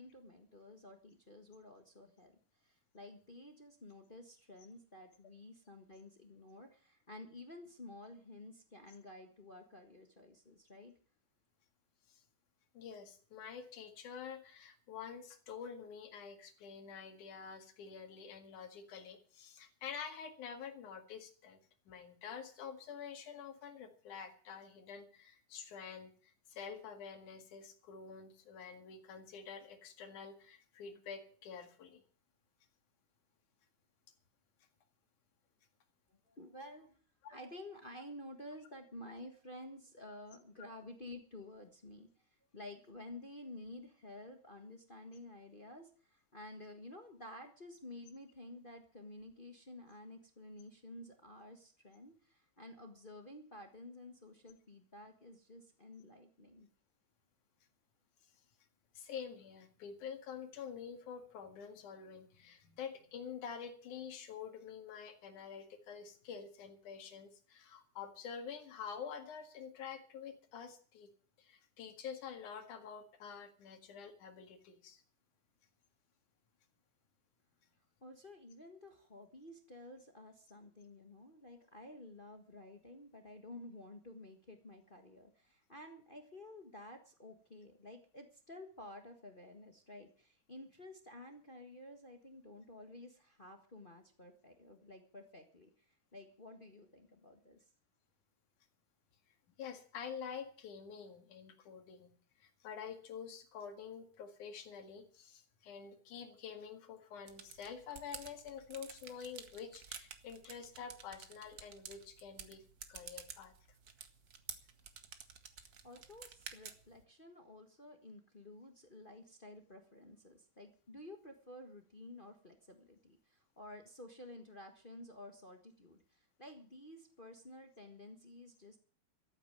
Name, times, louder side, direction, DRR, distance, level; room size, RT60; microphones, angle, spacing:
voice 1, 0.0-2.3 2.6-10.9 36.3-37.0 37.3-56.7 78.0-97.6 115.8-128.8, left 1 dB, 35° left, 5 dB, 0.8 m, -52 dB
voice 2, 12.8-21.6 21.9-32.0 37.2-37.4 59.0-71.1 71.4-75.0 99.6-102.1 102.4-112.6 112.9-113.5, left 7 dB, 85° left, 6 dB, 3.4 m, -48 dB
sound 1, 107.3-117.0, right 7 dB, 65° right, 0.9 m, -52 dB
13.5 x 8.8 x 9.2 m, 0.43 s
omnidirectional pair, 3.5 m